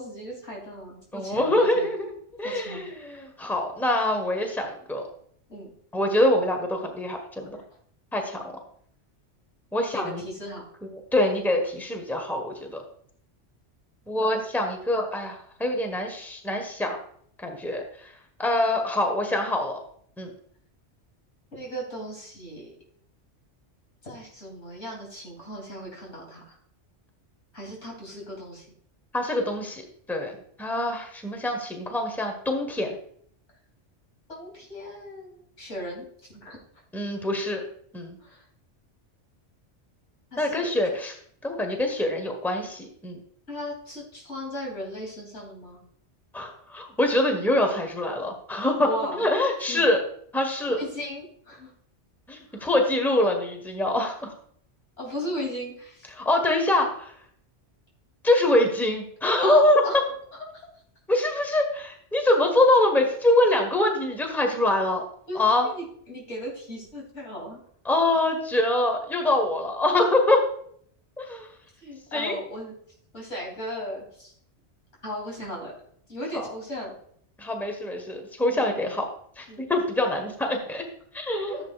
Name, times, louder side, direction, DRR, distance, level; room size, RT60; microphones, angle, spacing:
voice 1, 0.0-1.9 2.4-2.8 5.5-5.7 9.9-10.6 21.5-22.7 24.0-26.6 27.5-28.7 34.3-36.6 38.2-38.4 40.3-40.7 43.5-45.8 48.8-49.3 49.7-49.8 50.8-51.7 52.5-52.7 55.0-56.1 59.4-60.1 60.5-60.7 65.3-67.6 71.8-72.7 73.1-74.3 75.0-75.7 76.1-77.0 78.5-78.7 79.5-79.6 81.3-81.6, equal, 80° left, -2 dB, 3.5 m, -36 dB
voice 2, 1.1-2.1 2.4-5.0 5.9-7.6 8.1-8.4 9.7-10.2 10.8-12.8 14.1-17.0 17.4-18.1 18.4-19.8 20.2-20.3 29.1-29.8 30.1-32.9 36.9-37.6 37.9-38.2 40.4-41.1 41.4-43.2 46.3-50.0 50.3-50.8 52.3-54.3 56.1-57.1 58.2-59.8 61.1-65.0 65.3-65.7 67.8-70.4 71.2-71.5 72.1-72.4 76.3-76.5 77.4-79.1 79.4-80.8 81.1-81.6, left 1 dB, ahead, 3 dB, 1.3 m, -24 dB
14.0 x 7.9 x 2.4 m, 0.63 s
omnidirectional pair, 1.2 m